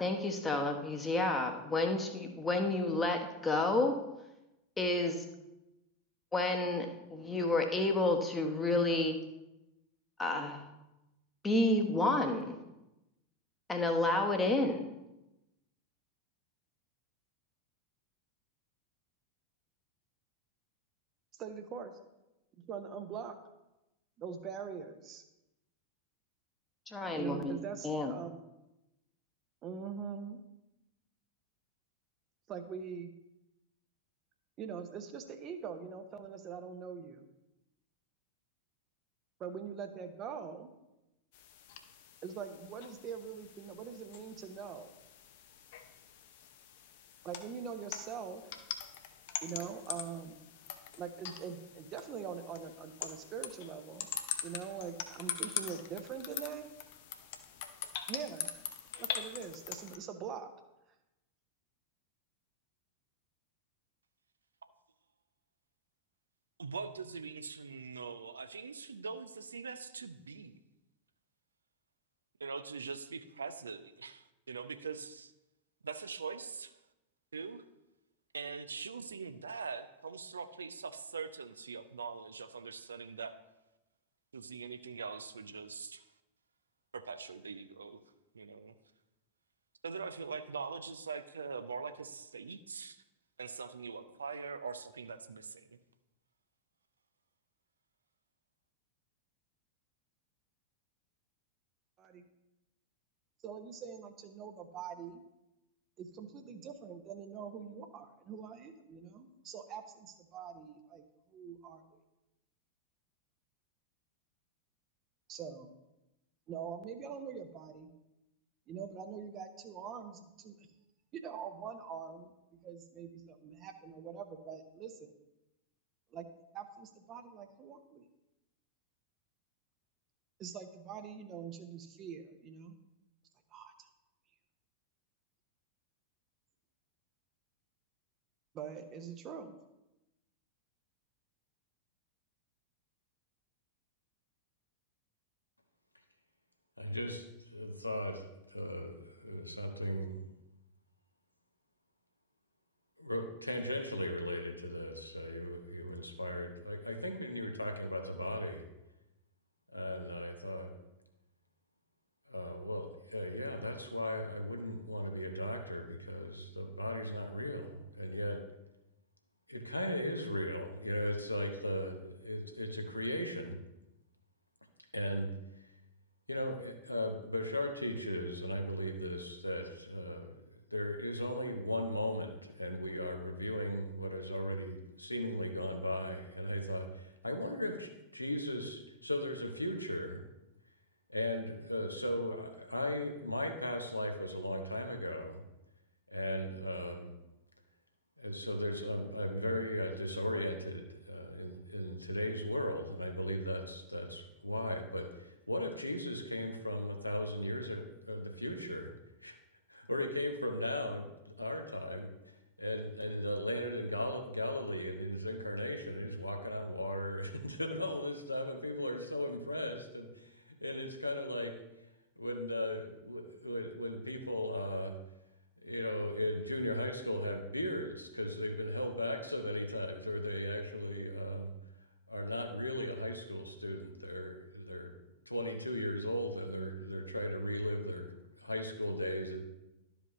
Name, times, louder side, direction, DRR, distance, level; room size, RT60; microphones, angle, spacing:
voice 1, 0.0-4.0 4.8-5.2 6.3-9.2 10.2-10.6 11.4-12.6 13.7-14.9 26.9-27.6 27.8-28.1, left 2 dB, 10° left, 4 dB, 1.0 m, -30 dB
voice 2, 21.4-22.0 22.6-23.3 24.2-25.2 27.0-28.4 29.6-30.4 32.5-33.1 34.6-37.3 39.4-40.7 42.2-44.9 47.2-48.5 49.4-50.4 51.0-54.1 54.4-56.7 58.1-58.5 59.0-60.5 102.0-102.2 103.4-105.2 106.0-111.0 111.3-112.0 115.3-115.7 116.5-117.9 118.7-120.6 121.1-125.1 126.1-126.3 126.5-128.1 130.4-132.8 133.5-133.9 138.5-139.6, right 7 dB, 30° right, 7 dB, 0.8 m, -43 dB
sound 1, 41.3-60.0, left 9 dB, 50° left, 0.6 m, -43 dB
voice 3, 66.6-70.5 72.4-75.3 75.8-76.7 77.3-77.6 78.3-83.3 84.3-86.0 86.9-88.0 88.3-88.7 89.8-93.0 93.4-95.8, right 5 dB, 75° right, 11 dB, 0.4 m, -42 dB
voice 4, 146.8-147.3 147.5-150.2 153.0-158.6 159.7-160.8 162.3-168.4 169.5-173.6 174.9-175.3 176.3-190.2 191.1-195.4 196.1-197.2 198.2-208.9 209.2-209.4 209.7-212.1 212.6-221.6 222.2-225.0 225.6-231.6 232.1-234.9 235.3-239.4, left 1 dB, 85° left, 4 dB, 0.8 m, -37 dB
12.0 x 5.0 x 3.1 m, 0.94 s
figure-of-eight pair, 90°, 0 cm